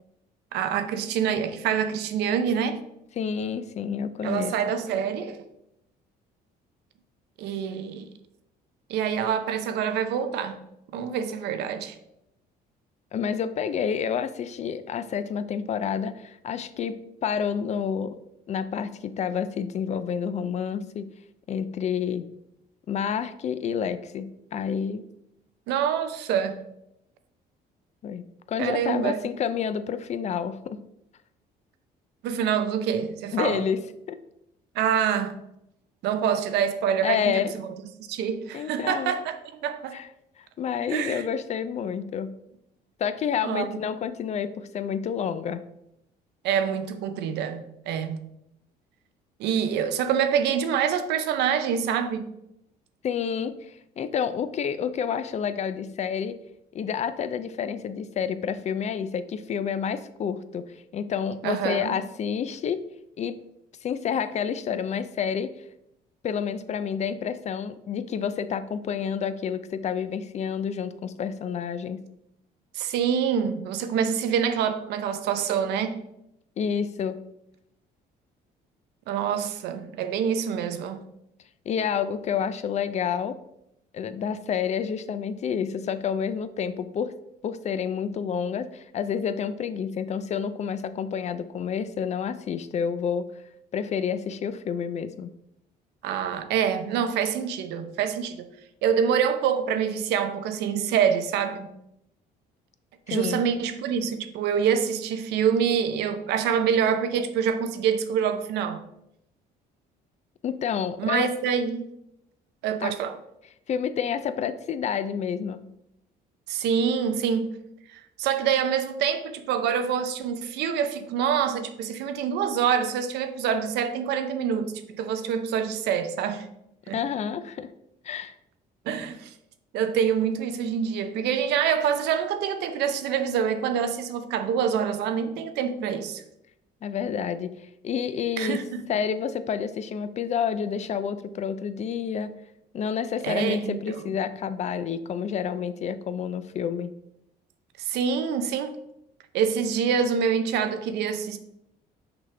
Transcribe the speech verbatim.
A, a Cristina, que faz a Cristina Yang, né? Sim, sim, eu Ela conheço. sai da série e, e aí ela parece agora vai voltar. Vamos ver se é verdade. Mas eu peguei, eu assisti a sétima temporada, acho que parou no, na parte que estava se desenvolvendo o romance entre Mark e Lexi. Aí Nossa, foi. Quando já estava caramba. se encaminhando para o final Pro final do quê? Você fala? deles. Ah, não posso te dar spoiler, vai que um dia você É, volta a assistir. então, mas eu gostei muito. Só que realmente Ah, não continuei por ser muito longa. é muito comprida. É. E eu- só que eu me apeguei demais aos personagens, sabe? Sim, então o que, o que eu acho legal de série, e da- até da diferença de série para filme é isso, é que filme é mais curto. Então você Aham. assiste e se encerra aquela história, mas série, pelo menos para mim, dá a impressão de que você está acompanhando aquilo que você está vivenciando junto com os personagens. Sim, você começa a se ver naquela, naquela situação, né? Isso. Nossa, é bem isso mesmo. E é algo que eu acho legal eh, da série é justamente isso. Só que ao mesmo tempo, por, por serem muito longas, às vezes eu tenho preguiça. Então, se eu não começo a acompanhar do começo, eu não assisto. Eu vou preferir assistir o filme mesmo. Ah, é, não, faz sentido, faz sentido. Eu demorei um pouco pra me viciar um pouco assim em série, sabe? Sim, Justamente por isso, tipo, eu ia assistir filme, e eu achava melhor porque, tipo, eu já conseguia descobrir logo o final. então, eu, Mas daí, ah, pode a- falar. filme tem essa praticidade mesmo. Sim, sim. Só que daí, ao mesmo tempo, tipo, agora eu vou assistir um filme, eu fico, nossa, tipo, esse filme tem duas horas, se eu assistir um episódio de série tem quarenta minutos, tipo, então eu vou assistir um episódio de série, sabe? Aham. Eu tenho muito isso hoje em dia, porque a gente, ah, eu quase já nunca tenho tempo de assistir televisão, e quando eu assisto eu vou ficar duas horas lá, nem tenho tempo pra isso. É verdade. E, e série você pode assistir um episódio, deixar o outro para outro dia. Não É, necessariamente você então. precisa acabar ali, como geralmente é comum no filme. Sim, sim. Esses dias o meu enteado queria assistir.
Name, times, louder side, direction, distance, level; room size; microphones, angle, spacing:
voice 1, 0.5-2.8 4.2-5.4 7.4-8.1 8.9-10.6 10.9-12.0 25.7-26.6 28.6-29.2 32.2-33.6 34.7-35.4 36.0-37.7 38.1-40.0 40.9-41.2 43.4-43.8 46.4-48.2 49.4-52.3 61.4-62.0 72.7-76.0 79.1-81.0 96.0-98.5 98.8-101.8 103.1-108.8 111.0-111.8 112.6-113.2 116.5-117.6 117.9-126.5 126.9-127.0 128.8-129.3 129.7-136.2 138.4-138.8 143.2-144.1 147.8-148.8 149.3-151.4, right 7 dB, 80° right, 0.6 m, -26 dB
voice 2, 3.2-4.8 13.1-18.2 18.5-21.1 21.5-22.3 22.9-25.1 28.0-28.2 28.5-30.8 33.3-34.2 37.0-37.6 38.5-39.1 39.9-40.1 40.4-42.4 43.0-45.6 53.0-56.4 56.7-62.8 63.2-63.4 63.8-65.5 66.2-72.0 76.6-77.2 81.7-83.4 83.9-87.1 87.4-93.3 93.7-95.3 103.1-103.4 110.4-111.3 112.8-113.0 113.7-115.7 126.9-127.7 128.0-128.3 136.8-138.6 138.9-142.4 142.7-146.9, left 7 dB, 40° left, 0.4 m, -29 dB
5.9 x 5.1 x 3.2 m
cardioid pair, 110°, 17 cm